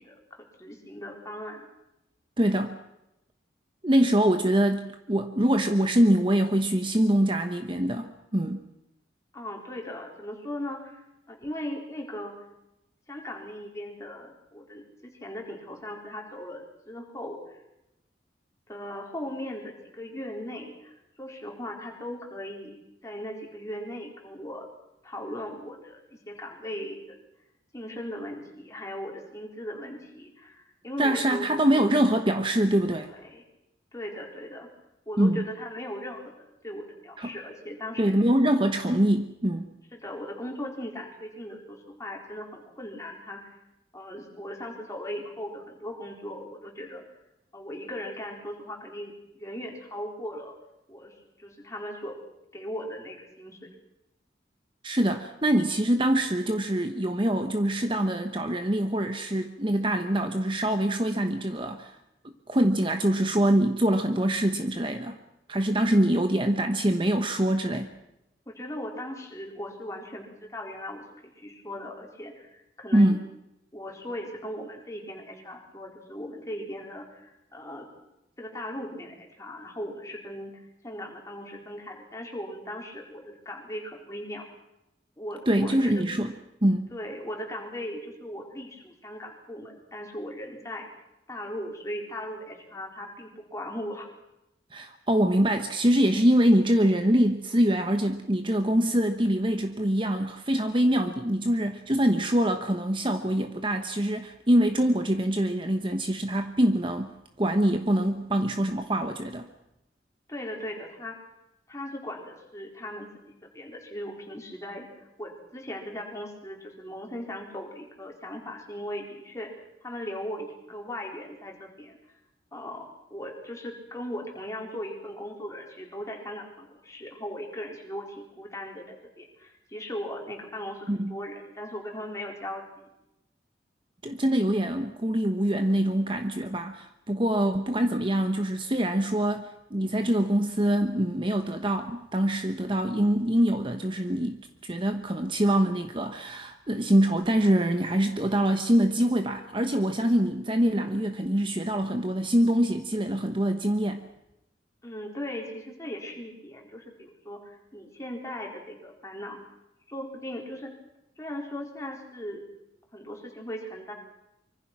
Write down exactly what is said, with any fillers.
可执行的方案。对的。那时候我觉得我如果是我是你，我也会去新东家那边的。嗯。哦，对的，怎么说呢？呃，因为那个香港那一边的我的之前的顶头上司他走了之后的后面的几个月内，说实话他都可以在那几个月内跟我讨论我的一些岗位的晋升的问题，还有我的薪资的问题。因为是啊是啊，他都没有任何表示，对不对？对的，对的，我都觉得他没有任何的对我的表示，而且当时对没有任何诚意。嗯，是的，我的工作进展推进的，说实话真的很困难。他，呃，我的上司走了以后的很多工作，我都觉得，呃，我一个人干，说实话肯定远远超过了我就是他们所给我的那个薪水。是的，那你其实当时就是有没有就是适当的找人力，或者是那个大领导，就是稍微说一下你这个困境啊，就是说你做了很多事情之类的，还是当时你有点胆怯没有说之类？我觉得我当时我是完全不知道，原来我是可以去说的，而且可能嗯我说也是跟我们这一边的 H R 说，就是我们这一边的呃这个大陆这边的 H R， 然后我们是跟香港的办公室分开的，但是我们当时我的岗位很微妙，我对，我是就是你说。嗯。对我的岗位就是我隶属香港部门，但是我人在大陆，所以大陆的 H R 他并不管我。哦，我明白，其实也是因为你这个人力资源，而且你这个公司的地理位置不一样，非常微妙。你你就是，就算你说了，可能效果也不大。其实，因为中国这边这位人力资源，其实他并不能管你，也不能帮你说什么话。我觉得。对的，对的，他他是管的是他们自己这边的。其实我平时在我之前这家公司就是萌生想走的一个想法，是因为的确他们留我一个外援在这边。呃，我就是跟我同样做一份工作的人，其实都在香港办公室，然后我一个人，其实我挺孤单的在这边。即使我那个办公室很多人，但是我跟他们没有交集。真真的有点孤立无援那种感觉吧。不过不管怎么样，就是虽然说你在这个公司嗯没有得到当时得到应应有的，就是你觉得可能期望的那个呃薪酬，但是你还是得到了新的机会吧。而且我相信你在那两个月肯定是学到了很多的新东西，积累了很多的经验。嗯，对，其实这也是一点，就是比如说你现在的这个烦恼，说不定就是虽然说现在是很多事情会承担。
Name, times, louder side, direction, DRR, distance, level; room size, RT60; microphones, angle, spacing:
voice 1, 0.0-1.7 9.3-12.4 13.1-17.6 18.7-22.8 23.0-24.7 25.0-27.2 27.7-31.5 33.1-33.4 33.9-34.7 35.1-38.2 39.9-43.5 43.9-47.0 47.5-50.5 50.9-52.2 52.5-53.6 68.5-73.2 73.7-77.9 78.4-84.4 85.2-86.0 86.9-90.9 91.3-94.1 110.3-111.2 111.7-122.0 122.5-122.8 123.1-132.6 154.8-159.4 159.9-160.7 161.2-162.5 162.9-163.9, left 1 dB, 15° left, 1 dB, 4.3 m, -38 dB
voice 2, 2.4-2.8 3.8-8.6 31.0-33.1 35.2-35.4 37.2-37.3 38.0-39.7 54.8-61.9 62.5-65.2 65.5-67.9 72.9-73.2 85.5-86.3 86.6-86.9 94.7-107.1 107.4-109.5 130.9-131.1 134.0-154.0, right 1 dB, 30° right, 7 dB, 1.1 m, -24 dB
25.0 x 24.0 x 6.1 m, 0.89 s
head